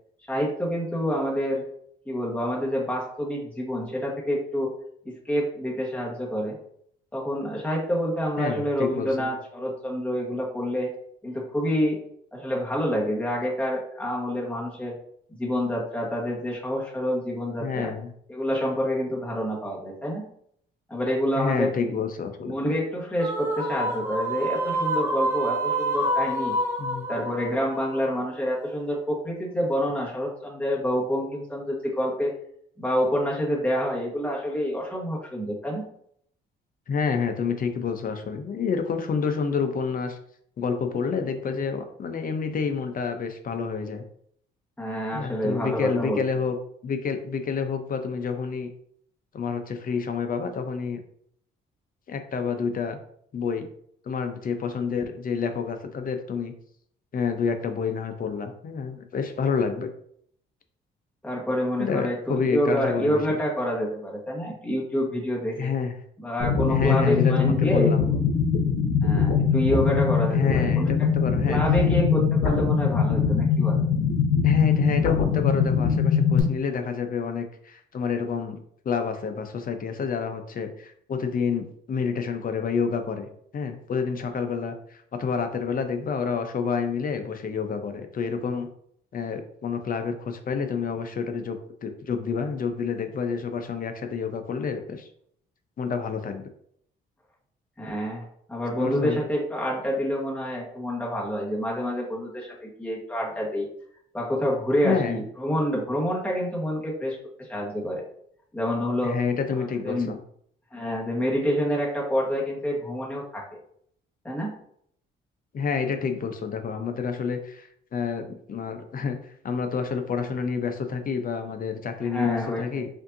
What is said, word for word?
সাহিত্য কিন্তু আমাদের, কি বলবো, আমাদের যে বাস্তবিক জীবন সেটা থেকে একটু স্কেপ দিতে সাহায্য করে। তখন সাহিত্য বলতে আমরা হ্যাঁ, আসলে ঠিক বলছেন। রবীন্দ্রনাথ, শরৎচন্দ্র এগুলা পড়লে কিন্তু খুবই আসলে ভালো লাগে, যে আগেকার আমলের মানুষের জীবনযাত্রা, তাদের যে সহজ সরল জীবনযাত্রা, হ্যাঁ, এগুলা সম্পর্কে কিন্তু ধারণা পাওয়া যায়, তাই না? আবার এগুলো হ্যাঁ, আমাদের ঠিক বলছো আসলে। মনকে একটু ফ্রেশ করতে সাহায্য করে, যে এত সুন্দর গল্প, এত সুন্দর কাহিনী, হুম, তারপরে গ্রাম বাংলার মানুষের এত সুন্দর প্রকৃতির যে বর্ণনা শরৎচন্দ্রের বা বঙ্কিমচন্দ্রের যে গল্পে বা উপন্যাসে যে দেওয়া হয়, এগুলো আসলে অসম্ভব সুন্দর, তাই না? হ্যাঁ, হ্যাঁ, তুমি ঠিকই বলছো আসলে। এই এরকম সুন্দর সুন্দর উপন্যাস, গল্প পড়লে দেখবা যে মানে এমনিতেই মনটা বেশ ভালো হয়ে যায়। হ্যাঁ, হ্যাঁ, আসলে তুমি ভালো বিকেল কথা বিকেলে বলছো। হোক, বিকেল বিকেলে হোক বা তুমি যখনই তোমার হচ্ছে ফ্রি সময় পাবা, তখনই একটা বা দুইটা বই, তোমার যে পছন্দের যে লেখক আছে তাদের তুমি আহ, দুই একটা বই না হয় পড়লা, হ্যাঁ, বেশ ভালো লাগবে। তারপরে মনে এটা করো একটু খুবই ইয়োগা কার্যকর বিষয়। ইয়োগাটা করা যেতে পারে, তাই না? একটু ইউটিউব ভিডিও দেখে হ্যাঁ, বা কোনো হ্যাঁ, ক্লাবে হ্যাঁ, যেটা জয়েন তোমাকে দিয়ে, বললাম। হ্যাঁ, একটু ইয়োগাটা করা যেতে হ্যাঁ, পারে, কোনো এটা একটা করতে পারো, হ্যাঁ। ক্লাবে গিয়ে করতে পারলে মনে হয় ভালো হতো, না কি বল? হ্যাঁ, এটা হ্যাঁ এটাও করতে পারো। দেখো আশেপাশে খোঁজ নিলে দেখা যাবে অনেক তোমার এরকম ক্লাব আছে বা সোসাইটি আছে যারা হচ্ছে প্রতিদিন মেডিটেশন করে বা যোগা করে। হ্যাঁ, প্রতিদিন সকালবেলা অথবা রাতের বেলা দেখবা ওরা সবাই মিলে বসে যোগা করে। তো এরকম আহ, কোনো ক্লাবের খোঁজ পাইলে তুমি অবশ্যই ওটাতে যোগ দি- যোগ দিবা। যোগ দিলে দেখবা যে সবার সঙ্গে একসাথে যোগা করলে বেশ মনটা ভালো থাকবে। হ্যাঁ, আবার বুঝতে পারছো? বন্ধুদের সাথে একটু আড্ডা দিলেও মনে হয় একটু মনটা ভালো হয়, যে মাঝে মাঝে বন্ধুদের সাথে গিয়ে একটু আড্ডা দেই বা কোথাও ঘুরে হ্যাঁ, আসি। ভ্রমণ ভ্রমণটা কিন্তু মনকে ফ্রেশ করতে সাহায্য করে। যেমন হলো হ্যাঁ, এটা তুমি তোমার ঠিক যে, বলছো। হ্যাঁ, যে মেডিটেশনের একটা পর্যায়ে কিন্তু এই ভ্রমণেও থাকে, তাই না? হ্যাঁ, এটা ঠিক বলছো। দেখো আমাদের আসলে আহ, তোমার আমরা তো আসলে পড়াশোনা নিয়ে ব্যস্ত থাকি বা আমাদের চাকরি নিয়ে হ্যাঁ, ব্যস্ত থাকি। ওইটাই।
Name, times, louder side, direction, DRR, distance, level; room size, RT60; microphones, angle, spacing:
voice 1, 0.3-1.6 2.0-4.7 5.0-6.6 7.1-10.9 11.2-12.0 12.3-15.0 15.4-17.9 18.3-20.2 20.9-21.9 22.4-26.5 27.1-32.3 32.8-35.8 44.8-46.2 61.2-65.7 66.2-67.9 69.0-71.1 71.5-73.8 97.8-103.7 104.1-108.0 108.5-109.2 109.6-110.2 110.7-113.6 114.2-114.5 122.0-122.8, equal, 5° left, -3 dB, 1.4 m, -27 dB
voice 2, 8.4-9.3 17.6-18.1 21.4-22.6 26.8-27.1 36.9-40.2 40.6-44.0 45.1-46.6 46.8-48.7 49.3-51.0 52.1-53.0 53.3-53.7 54.1-56.5 57.1-59.9 61.8-63.2 65.6-66.0 66.7-68.1 70.3-71.6 74.4-78.6 78.8-83.3 83.5-88.7 89.1-95.1 95.8-96.5 98.8-99.2 104.8-105.2 109.0-110.2 115.5-122.9, left 5 dB, 45° left, 7 dB, 0.7 m, -28 dB
sound 1, 23.2-28.6, right 1 dB, 10° right, 1.0 m, -28 dB
sound 2, 66.4-76.4, left 6 dB, 90° left, 0.8 m, -22 dB
5.1 x 2.7 x 2.7 m, 0.67 s
cardioid pair, 90°, 20 cm